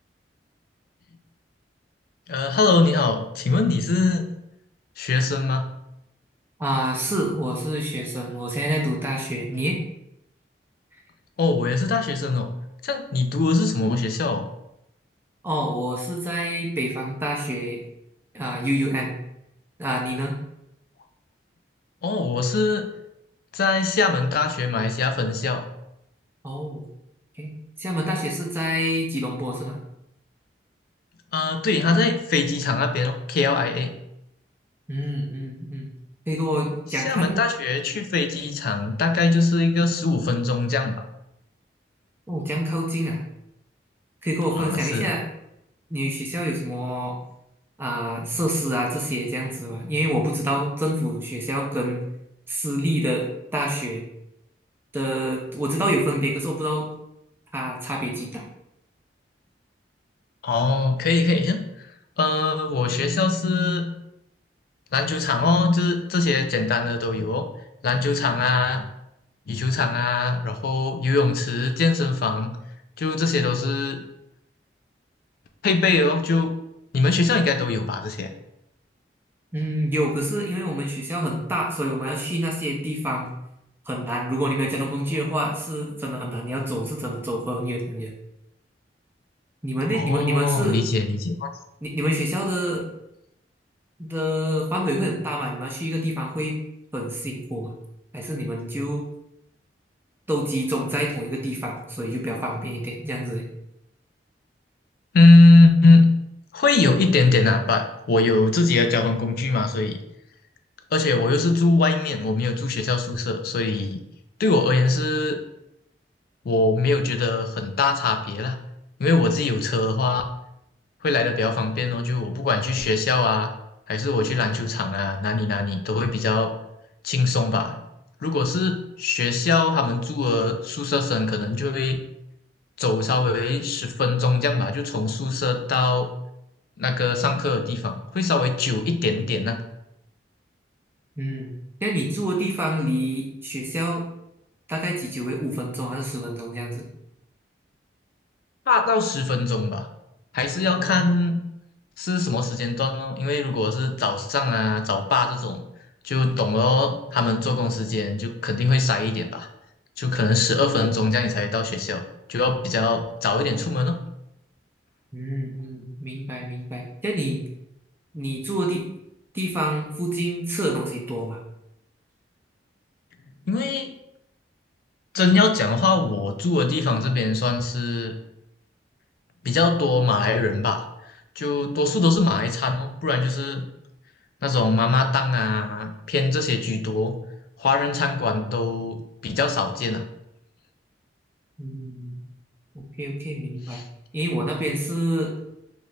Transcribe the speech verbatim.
呃，Hello，你好，请问你是学生吗？啊，是，我是学生，我现在在读大学。你？哦，我也是大学生哦。这样你读的是什么学校哦？哦，我是在北方大学啊，U U M 啊，你呢？哦，我是在厦门大学马来西亚分校。哦，OK，厦门大学是在吉隆坡是吗？啊、对，他在飞机场那边哦，K L I A。嗯嗯嗯，可以跟我讲厦门大看学去飞机场大概就是一个十五分钟这样吧。哦，这样靠近啊，可以跟我分啊、是。享一下你学校有什么啊设施啊这些这样子吗？因为我不知道政府学校跟私立的大学的，我知道有分别，可是我不知道它差别几大。哦，可以可以，呃，我学校是篮球场哦，就是这些简单的都有哦，篮球场啊、羽球场啊，然后游泳池、健身房，就这些都是配备哦。就你们学校应该都有吧？这些。嗯，有，可是因为我们学校很大，所以我们要去那些地方很难。如果你没有交通工具的话，是真的很难。你要走是真的走很远很远。你们呢？你们你们哦，理是解理解。你你们学校的的范围会很大吗？你们去一个地方会很辛苦吗？还是你们就都集中在同一个地方，所以就比较方便一点这样子？嗯嗯，会有一点点啊，吧。我有自己的交通工具嘛，所以而且我又是住外面，我没有住学校宿舍，所以对我而言是，我没有觉得很大差别啦。因为我自己有车的话，会来的比较方便哦。就我不管去学校啊，还是我去篮球场啊，哪里哪里都会比较轻松吧。如果是学校他们住的宿舍生，可能就会走稍微十分钟这样吧，就从宿舍到那个上课的地方，会稍微久一点点呢。嗯，那你住的地方离学校大概几久会？五分钟还是十分钟这样子？八到十分钟吧，还是要看是什么时间段哦。因为如果是早上啊、早八这种，就懂了哦，他们做工时间就肯定会塞一点吧，就可能十二分钟这样你才到学校，就要比较早一点出门哦。嗯嗯，明白明白。那你你住的地地方附近吃的东西多吗？因为真要讲的话，我住的地方这边算是比较多马来人吧，就多数都是马来餐哦，不然就是那种妈妈档啊，偏这些居多，华人餐馆都比较少见了。嗯，OK OK，明白。因为我那边是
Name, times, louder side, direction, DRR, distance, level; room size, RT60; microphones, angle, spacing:
voice 1, 2.3-4.3 5.0-5.7 11.4-12.5 12.8-14.5 22.0-22.9 23.5-25.6 31.3-33.9 36.9-41.0 44.6-45.1 60.4-61.6 62.2-63.9 64.9-67.5 67.8-68.8 69.5-72.6 73.0-74.0 75.6-76.5 76.9-78.3 89.9-91.5 105.1-106.1 106.5-110.0 110.9-114.0 114.4-115.4 116.5-118.6 119.0-120.3 121.0-123.5 123.9-126.5 127.0-127.8 128.2-132.0 132.8-136.1 136.8-139.6 148.7-149.9 150.3-151.4 152.0-155.6 156.0-159.5 160.0-162.0 162.3-164.0 173.5-173.9 175.1-178.2 179.4-180.8 181.4-183.7 184.4-187.2 187.6-189.0 189.2-190.0 193.7-193.8, left 3 dB, 55° left, 7 dB, 0.3 m, -22 dB
voice 2, 6.6-9.8 15.4-17.8 18.3-19.2 19.8-20.4 26.4-26.8 27.4-29.8 34.9-35.9 36.3-37.4 38.4-38.5 42.3-43.2 44.2-45.2 45.9-47.2 47.8-52.0 52.5-53.3 53.5-54.0 54.9-56.9 57.5-58.4 79.5-83.3 83.9-88.1 89.6-90.8 91.8-92.9 94.0-96.5 96.9-97.7 98.1-99.0 100.3-103.4 141.2-141.5 141.8-144.0 144.7-146.8 150.7-151.0 165.1-167.4 168.1-168.8 169.3-171.4 191.6-192.2 192.7-193.8 194.1-195.3, equal, 15° right, -1 dB, 0.5 m, -27 dB
2.8 x 2.6 x 3.3 m, 0.82 s
head